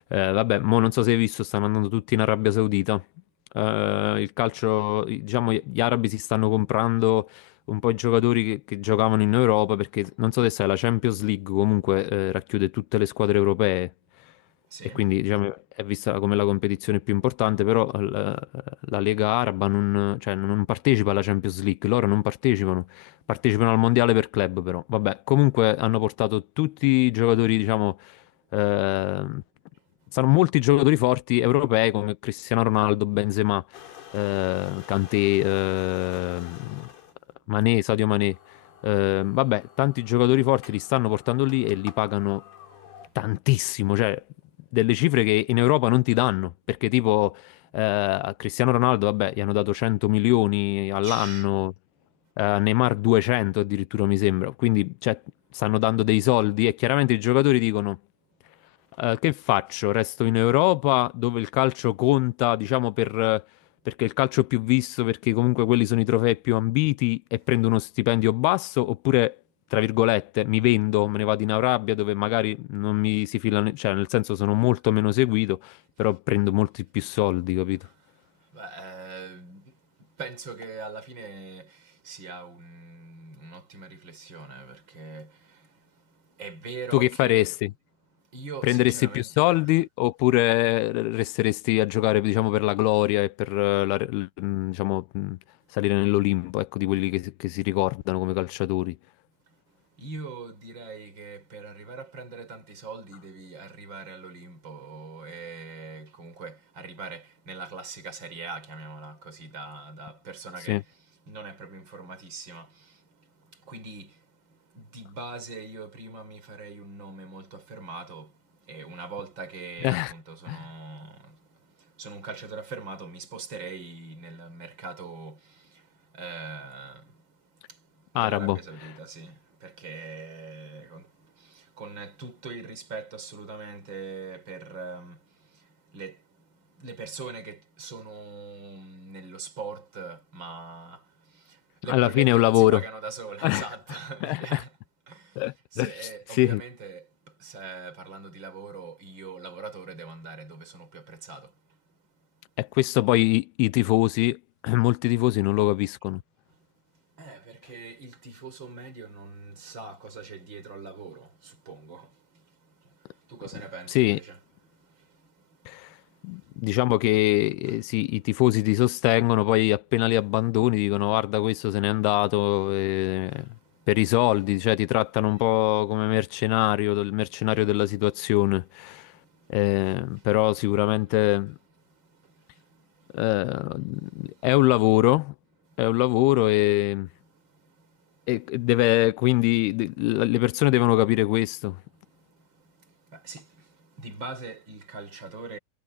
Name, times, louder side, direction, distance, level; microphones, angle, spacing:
voice 1, 0.0-3.0 3.5-13.9 15.0-28.2 28.5-29.4 30.1-33.6 34.1-36.9 37.5-38.4 38.8-42.4 43.2-44.2 44.7-51.7 52.4-55.2 55.5-58.0 59.0-63.4 63.9-69.4 69.7-77.8 86.9-87.7 88.6-95.4 95.7-99.0 110.7-110.8 119.8-120.1 120.5-120.6 128.2-128.6 141.9-142.8 143.4-143.6 144.2-144.6 145.4-145.9 146.3-146.6 152.6-154.4 154.6-156.2 163.9-164.2 165.7-165.9 166.2-173.5 173.9-179.1 179.5-181.6 183.1-185.4 185.8-187.1 188.3-191.8, left 20 dB, 90° left, 2.3 m, -23 dB
voice 2, 14.7-15.1 51.0-51.5 77.8-77.9 78.5-79.7 80.2-85.8 86.4-87.5 88.3-89.6 100.0-111.0 111.3-113.0 113.7-114.2 114.7-118.3 118.7-121.4 121.8-125.8 126.1-127.2 128.1-135.2 135.9-136.2 136.8-141.0 141.3-144.8 145.1-145.4 145.7-147.1 147.4-151.5 157.2-162.1 163.3-164.4 165.0-165.3 167.6-167.8 170.0-170.1 172.5-173.4 174.2-174.4 175.3-175.5 177.3-177.8 179.4-179.5 179.8-179.9 180.1-180.3 182.3-182.4 182.7-183.1 185.8-185.9 187.2-187.3 187.6-187.8 188.2-188.4 192.9-195.6, right 4 dB, 25° right, 5.4 m, -41 dB
sound 1, 33.7-37.2 37.6-37.7 38.1-43.6, left 9 dB, 65° left, 4.9 m, -47 dB
omnidirectional pair, 5.2 m